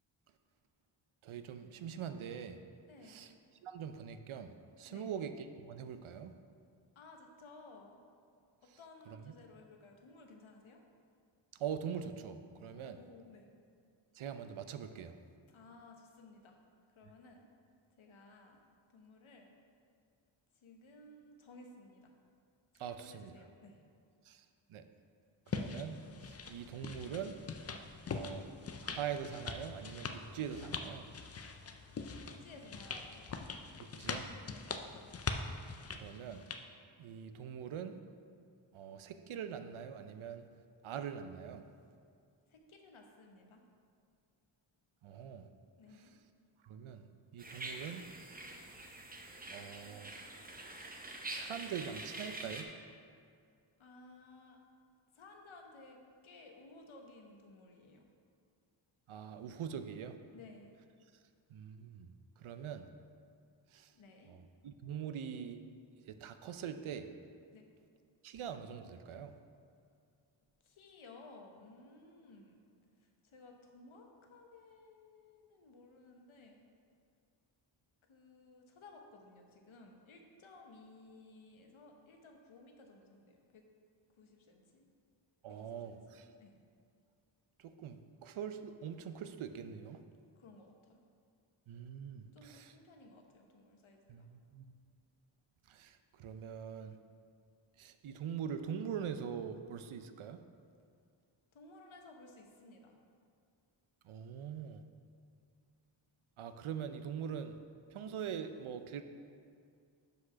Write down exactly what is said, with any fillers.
저희 좀 심심한데 네. 시간 좀 보낼 겸 스무고개 게임 한번 해볼까요? 아, 좋죠. 어떤 그럼 주제로 해볼까요? 동물 괜찮으세요? 어 동물 좋죠. 그러면 오, 네. 제가 먼저 맞춰볼게요. 아, 좋습니다. 그러면은 제가 동물을 지금 정했습니다. 아 좋습니다. 말해주세요. 네. 네. 그러면 이 동물은 어, 바다에도 사나요? 아니면 육지에도 사나요? 육지에서 나요. 육지요? 그러면 이 동물은 어, 새끼를 낳나요? 아니면 알을 낳나요? 새끼를 낳습니다. 어 네. 그러면 이 동물은 어, 사람들이랑 친할까요? 아, 사람들한테 꽤 우호적인 동물이에요. 아, 우호적이에요? 네. 음, 그러면 네. 어, 이 동물이 이제 다 컸을 때 네. 키가 어느 정도 될까요? 키요? 음, 제가 정확하게는 모르는데, 그, 찾아봤거든요, 지금. 일 점 이에서 일 점 구오 미터 정도 된대요. 백구십 센티미터. 백이십 어, 센티미터. 네. 조금 클 수, 엄청 클 수도 있겠네요. 그런 것 같아요. 음, 좀 큰 편인 것 같아요, 동물 사이즈가. 그러면 이 동물을 동물원에서 볼 수 있을까요? 동물원에서 볼 수 있습니다. 오, 아, 그러면 이 동물은 평소에 뭐 길,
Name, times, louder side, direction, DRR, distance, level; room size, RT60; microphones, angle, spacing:
voice 1, 1.2-2.6 3.0-3.3 3.6-4.5 4.8-6.3 8.7-8.8 9.2-9.3 11.6-13.0 14.1-15.1 22.8-23.3 24.2-24.9 25.5-27.4 28.1-28.5 28.8-31.1 33.8-34.3 35.4-35.5 35.9-36.4 37.0-38.0 38.7-40.4 40.8-41.7 45.0-45.5 46.0-46.1 46.6-47.1 47.3-48.1 49.5-50.1 50.7-50.9 51.3-52.7 59.1-60.2 61.5-62.1 62.4-62.9 63.7-63.9 64.2-65.6 66.1-67.1 68.2-69.4 85.4-86.3 87.6-90.0 91.7-92.8 94.1-94.7 95.7-97.0 97.8-100.4 104.0-104.8 106.4-107.6 107.9-109.0, right 8 dB, 85° right, 9 dB, 0.6 m, -43 dB
voice 2, 2.9-3.2 4.9-5.1 6.9-8.0 8.6-10.8 12.7-13.5 15.5-16.6 17.0-17.5 18.0-18.6 18.9-19.6 20.6-22.1 22.7-23.8 28.2-28.5 32.2-33.2 34.5-34.6 42.5-43.6 45.8-46.1 53.8-54.6 55.1-58.1 60.3-60.7 63.9-64.4 67.5-67.7 70.6-72.6 73.2-76.7 78.1-83.6 84.2-84.9 85.5-86.6 90.4-91.0 92.3-94.3 101.5-103.0, left 2 dB, 80° left, 2 dB, 1.0 m, -57 dB
sound 1, 25.5-36.6, left 4 dB, 35° left, 0.4 m, -43 dB
sound 2, 47.4-52.6, right 2 dB, 20° right, 0.6 m, -46 dB
6.2 x 5.2 x 5.7 m, 2.3 s
wide cardioid pair, 125°, 48 cm